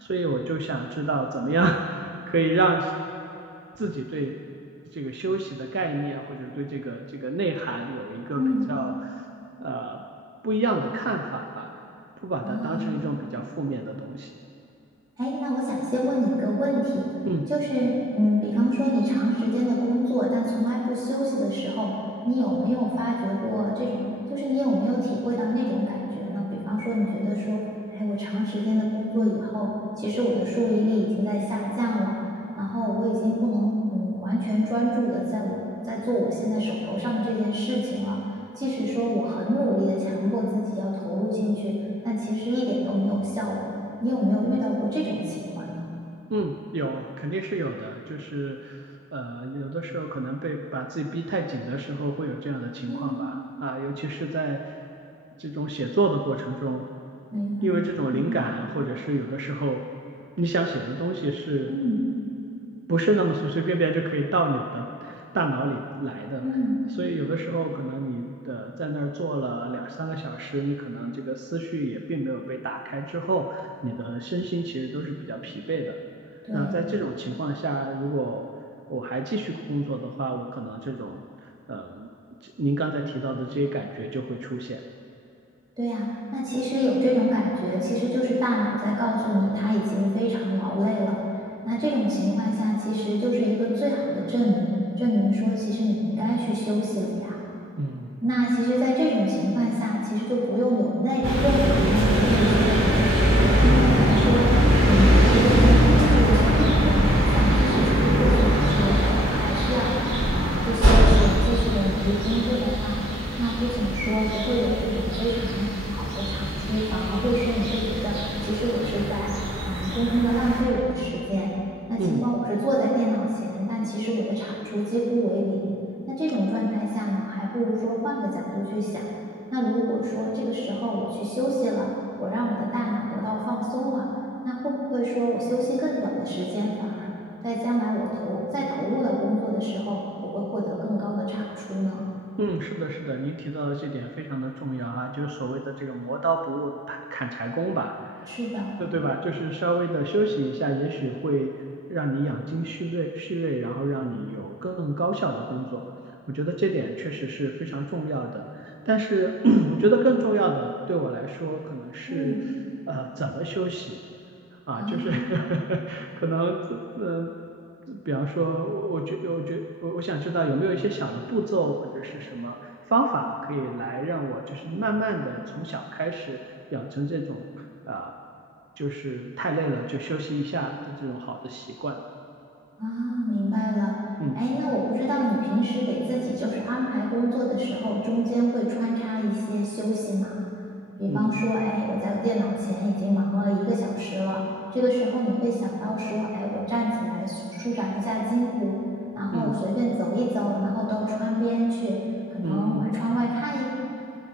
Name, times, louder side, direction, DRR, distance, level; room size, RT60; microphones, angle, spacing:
voice 1, 0.0-2.9 3.7-4.4 4.9-8.4 8.7-9.3 9.6-10.0 10.4-11.8 12.2-14.3 17.3-17.4 46.3-54.8 55.4-56.9 57.6-59.8 60.4-61.7 62.9-66.4 67.0-76.0 76.5-78.5 78.9-82.1 82.4-84.8 97.8-98.1 103.6-103.9 122.0-122.2 142.4-148.3 148.8-151.5 151.9-155.8 156.3-162.5 162.9-164.0 164.7-167.3 167.9-178.1 178.8-182.0 184.2-184.4 191.1-191.4 199.3-199.5 202.4-202.8, right 2 dB, 55° right, 4 dB, 0.6 m, -28 dB
voice 2, 8.3-8.7 12.4-12.9 15.2-17.1 17.5-21.9 22.2-24.0 24.3-27.6 27.9-29.7 30.0-32.2 32.6-38.2 38.6-41.7 42.0-43.7 44.0-45.9 52.9-53.2 57.3-57.8 58.3-58.4 61.7-62.0 66.4-66.8 76.4-76.8 85.8-91.2 91.6-97.4 98.2-103.2 103.6-104.5 104.8-109.9 110.3-113.0 113.4-118.2 118.4-119.3 119.6-121.5 121.9-125.7 126.1-129.1 129.5-131.9 132.2-134.1 134.4-137.1 137.4-142.1 148.3-148.8 162.1-162.4 164.8-165.3 182.8-183.9 184.3-190.4 191.0-194.4 194.7-198.7 199.1-202.0 202.3-203.7, equal, 20° right, -7 dB, 4.1 m, -26 dB
sound 1, 101.2-120.6, equal, 85° right, 3.9 m, -21 dB
22.5 x 10.5 x 4.5 m, 2.9 s
head